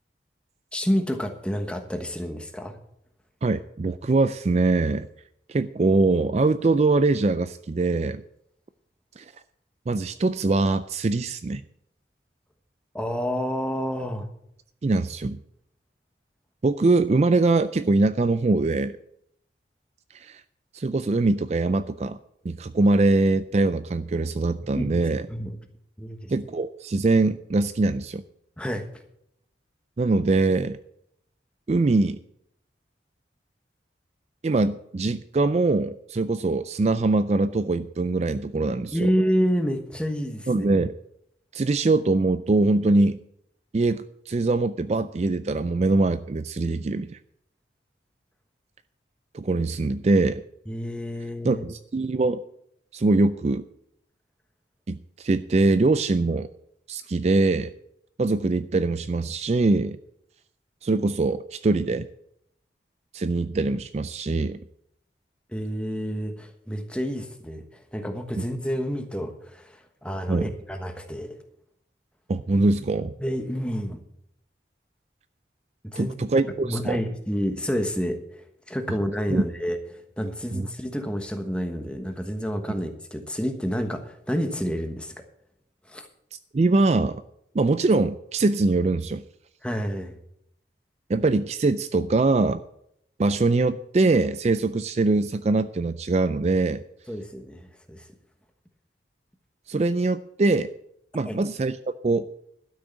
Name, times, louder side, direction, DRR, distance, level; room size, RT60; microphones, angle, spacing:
voice 1, 0.7-2.8 12.9-14.3 24.8-25.6 26.0-26.3 28.6-29.0 38.9-40.7 50.7-51.7 65.5-71.4 73.2-74.0 75.8-76.2 76.6-85.1 85.9-86.1 89.6-90.2 97.1-98.1 101.2-101.4, equal, 5° left, 5 dB, 1.2 m, -29 dB
voice 2, 3.4-5.1 5.5-8.2 9.2-9.3 9.9-11.6 14.8-15.4 16.6-19.0 20.1-20.4 20.7-22.2 22.4-25.3 26.3-28.2 30.0-30.8 31.7-32.2 34.4-39.0 40.5-40.9 41.5-43.2 43.7-47.2 49.3-50.4 51.4-52.4 52.9-53.6 54.9-56.5 56.9-57.7 58.2-60.0 60.8-62.1 63.1-64.6 70.3-70.5 72.3-73.1 76.0-77.0 79.3-79.4 80.5-80.7 86.5-87.2 87.5-89.2 91.1-92.6 93.2-96.8 99.7-100.7 101.1-102.3, right 3 dB, 35° right, 12 dB, 0.4 m, -23 dB
12.5 x 6.4 x 8.2 m, 0.73 s
head